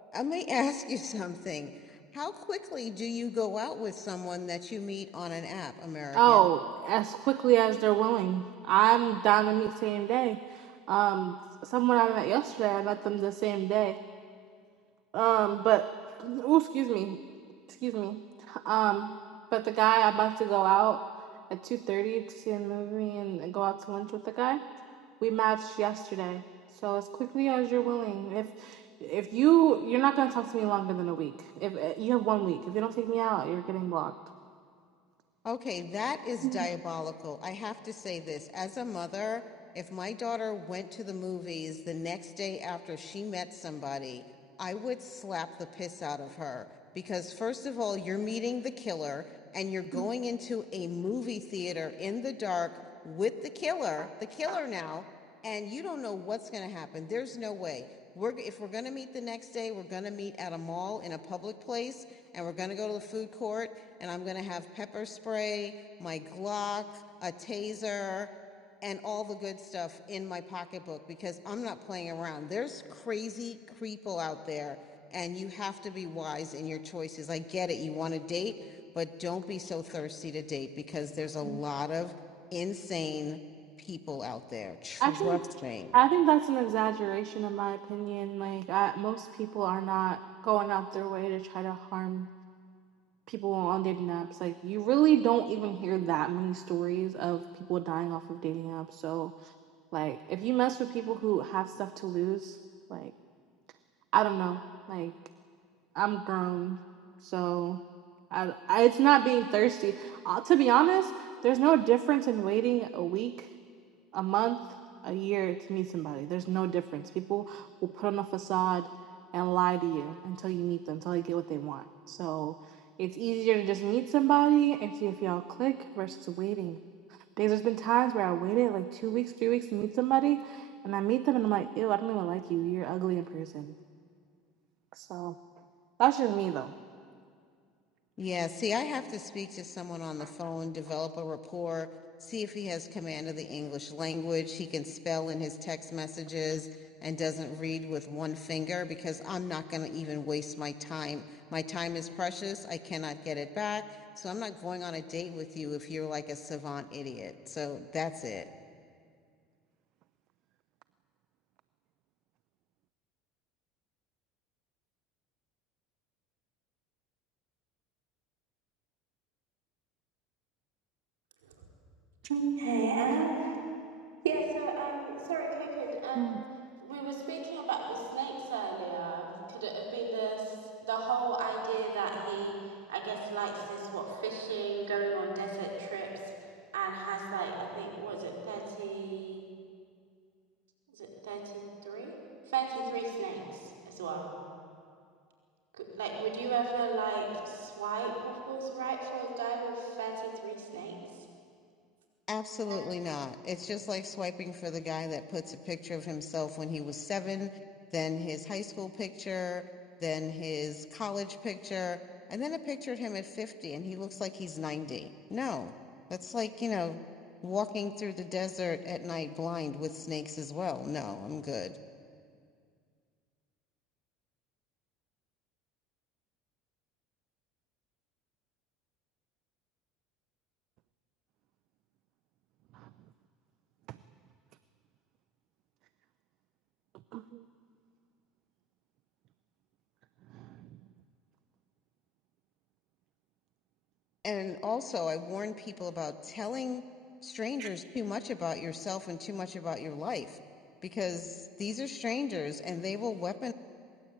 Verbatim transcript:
I may ask you something. How quickly do you go out with someone that you meet on an app, American? Oh, as quickly as they're willing. I'm down to meet same day. Um, someone I met yesterday, I met them the same day. Um, but, oh, excuse me, excuse me. Um, but the guy, I'm about to go out at two thirty to see a movie and, and go out to lunch with the guy. We matched yesterday. So as quickly as you're willing. If if you, you're not going to talk to me longer than a week. If you have one week. If you don't take me out, you're getting blocked. Okay, that is diabolical. I have to say this. As a mother, if my daughter went to the movies the next day after she met somebody, I would slap the piss out of her. Because first of all, you're meeting the killer and you're going into a movie theater in the dark with the killer, the killer now, and you don't know what's going to happen. There's no way. We're, if we're going to meet the next day, we're going to meet at a mall in a public place, and we're going to go to the food court, and I'm going to have pepper spray, my Glock, a taser, and all the good stuff in my pocketbook because I'm not playing around. There's crazy creeple out there, and you have to be wise in your choices. I get it. You want to date, but don't be so thirsty to date because there's a lot of insane people out there. Trust me. I think that's an exaggeration in my opinion. Like I, most people are not going out their way to try to harm people on dating apps. Like you really don't even hear that many stories of people dying off of dating apps. So like if you mess with people who have stuff to lose, like I don't know. Like I'm grown, so I, I it's not being thirsty. Uh, to be honest, there's no difference in waiting a week, a month, a year to meet somebody. There's no difference. People will put on a facade and lie to you until you meet them, until they get what they want. So it's easier to just meet somebody and see if y'all click versus waiting. Because there's been times where I waited like two weeks, three weeks to meet somebody, and I meet them and I'm like, ew, I don't even like you. You're ugly in person. So that's just me though. Yeah, see, I have to speak to someone on the phone, develop a rapport, see if he has command of the English language, he can spell in his text messages and doesn't read with one finger because I'm not going to even waste my time. My time is precious. I cannot get it back. So I'm not going on a date with you if you're like a savant idiot. So that's it. Hey, um, yeah, so, um, sorry, Cookin, um, we were speaking about the snakes earlier. Could it have been the, the whole idea that he, I guess, likes this, what, fishing, going on desert trips, and has, like, I think, what is it, thirty, is it thirty-three? thirty-three snakes as well. Like, would you ever, like, swipe, of course, right, for a guy with thirty-three snakes? Absolutely not. It's just like swiping for the guy that puts a picture of himself when he was seven, then his high school picture, then his college picture, and then a picture of him at fifty, and he looks like he's ninety. No, that's like, you know, walking through the desert at night blind with snakes as well. No, I'm good. And also, I warn people about telling strangers too much about yourself and too much about your life, because these are strangers and they will weapon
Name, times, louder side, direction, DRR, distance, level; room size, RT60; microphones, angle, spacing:
voice 1, 0.1-6.5 35.4-39.4 39.7-44.2 44.6-46.7 46.9-49.3 49.5-52.7 53.0-55.0 55.4-57.9 58.1-63.7 64.0-65.7 66.0-66.8 67.2-68.3 68.8-74.8 75.1-82.1 82.5-83.4 83.8-85.9 138.2-141.9 142.2-146.7 147.0-151.2 151.5-153.8 154.2-158.4 202.3-207.5 207.9-209.6 210.0-212.0 212.3-215.7 216.1-217.0 217.4-221.7 244.2-246.8 247.2-250.4 250.8-253.5, left 6 dB, 35° left, 10 dB, 1.7 m, -36 dB
voice 2, 6.1-11.4 11.6-14.0 15.1-15.9 16.2-17.2 17.7-18.2 18.5-19.2 19.5-21.0 21.5-24.6 25.2-26.4 26.7-34.1 36.4-36.6 49.9-50.1 54.5-54.6 81.4-81.6 85.0-85.4 85.9-92.3 93.3-97.4 97.7-99.5 99.9-102.6 102.9-103.1 104.1-104.6 104.9-105.1 105.9-106.8 107.2-107.8 108.3-113.5 114.1-114.6 115.0-118.9 119.3-126.8 127.1-133.7 135.0-135.3 136.0-136.7 140.2-140.3 176.1-176.4 233.9-234.0 237.1-237.4 240.3-240.5 247.6-247.7, right 14 dB, 60° right, 14 dB, 0.8 m, -28 dB
voice 3, 172.3-173.5 174.2-176.4 176.8-180.5 180.8-186.1 186.7-189.4 190.9-192.1 192.5-194.3 195.8-201.0 202.7-202.8, right 5 dB, 85° right, 1 dB, 4.7 m, -34 dB
24.0 x 22.0 x 9.0 m, 2.2 s
hypercardioid pair, 75°, 0 cm